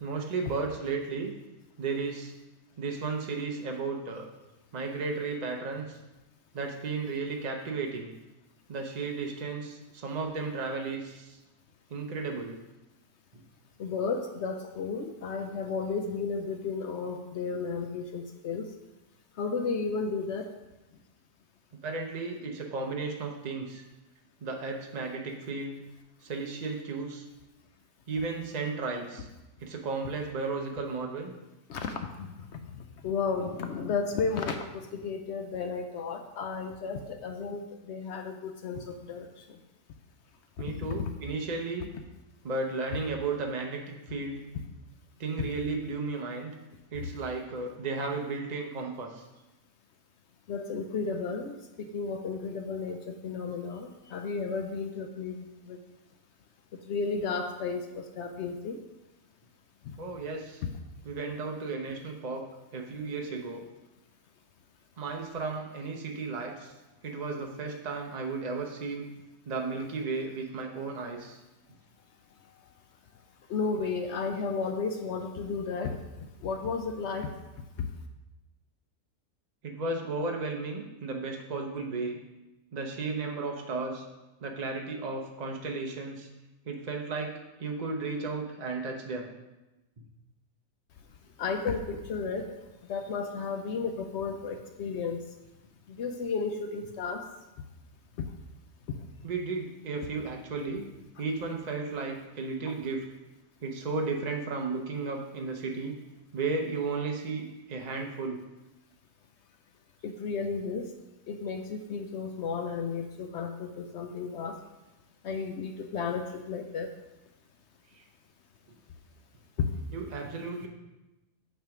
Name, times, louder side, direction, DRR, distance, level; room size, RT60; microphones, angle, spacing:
voice 1, 0.0-1.3 1.8-2.3 2.8-4.3 4.7-6.0 6.5-8.1 8.7-11.4 11.9-12.6 21.8-23.8 24.4-25.8 26.2-27.2 28.1-29.3 29.6-31.3 40.6-41.9 42.4-43.8 44.1-44.4 45.2-46.5 46.9-49.2 60.0-60.6 61.0-62.5 62.7-63.6 65.0-66.7 67.0-69.1 69.5-71.4 79.6-82.2 82.7-84.1 84.4-86.3 86.7-89.3 99.2-100.9 101.2-103.0 103.6-106.0 106.3-108.4 117.9-118.0 119.9-120.7, right 4 dB, 60° right, 2 dB, 0.4 m, -34 dB
voice 2, 13.8-18.6 19.4-20.5 31.7-32.7 33.0-39.3 40.8-41.1 45.4-45.5 50.5-55.8 56.9-58.8 59.9-60.0 60.6-60.7 73.5-76.0 76.4-77.3 91.4-92.5 92.9-95.2 95.9-97.2 98.2-98.3 102.7-102.8 110.0-110.9 111.3-114.6 115.2-116.9 119.6-119.7, left 5 dB, 85° left, 5 dB, 0.6 m, -33 dB
8.8 x 3.5 x 5.8 m, 1.0 s
omnidirectional pair, 1.8 m